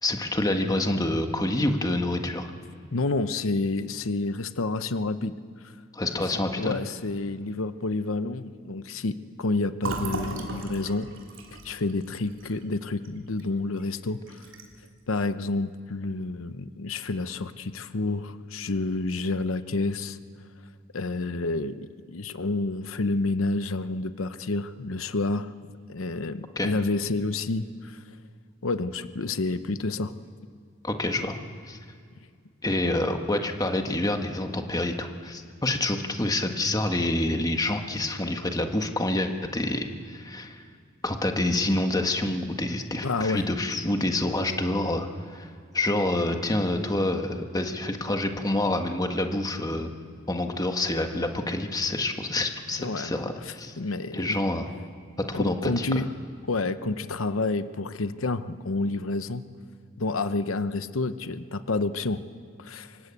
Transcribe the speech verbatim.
C'est plutôt de la livraison de colis ou de nourriture? Non, non, c'est c'est restauration rapide. Restauration rapide, ouais. Ouais, c'est livreur polyvalent. Donc si quand il n'y a pas de livraison, je fais des trucs des trucs de- dans le resto. Par exemple, le- je fais la sortie de four, je gère la caisse, euh, on fait le ménage avant de partir le soir, euh, Ok, la vaisselle aussi. Ouais, donc c'est c'est plutôt ça. ok, je vois. Et euh, ouais, tu parlais de l'hiver, des intempéries et tout. Moi, j'ai toujours trouvé ça bizarre, les, les gens qui se font livrer de la bouffe quand il y a des, quand t'as des inondations ou des, des Ah pluies ouais. de fou, des orages dehors. euh, Genre, euh, tiens, euh, toi, euh, vas-y, fais le trajet pour moi, ramène-moi de la bouffe, euh, pendant que dehors c'est la- l'apocalypse. c'est- Je trouve ça, je trouve ça Ouais, bizarre. euh. Les mais gens, euh, pas trop quand, quand d'empathie, quoi. tu, ouais, quand tu travailles pour quelqu'un en livraison, donc avec un resto, tu n'as pas d'option.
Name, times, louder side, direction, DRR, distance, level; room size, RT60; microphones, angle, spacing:
voice 1, 0.0-2.5 5.9-6.8 26.5-26.7 30.8-31.3 31.7-31.8 32.6-40.6 41.0-45.5 45.7-49.9 50.3-53.8 54.1-54.7 55.3-56.0, left 1 dB, 20° left, 5 dB, 1.6 m, -27 dB
voice 2, 2.9-5.3 5.6-5.7 6.1-11.1 11.6-14.5 15.1-20.2 20.9-25.5 25.9-28.0 28.6-30.1 43.0-43.5 52.8-53.1 53.5-54.4 55.3-56.1 56.5-59.4 60.0-62.2 62.6-63.0, left 3 dB, 90° left, 11 dB, 0.9 m, -29 dB
Fill (with liquid), 9.8-13.5 13.8-13.9 14.3-14.9, right 3 dB, 70° right, 3.1 m, -36 dB
25.5 x 22.5 x 8.5 m, 2.2 s
head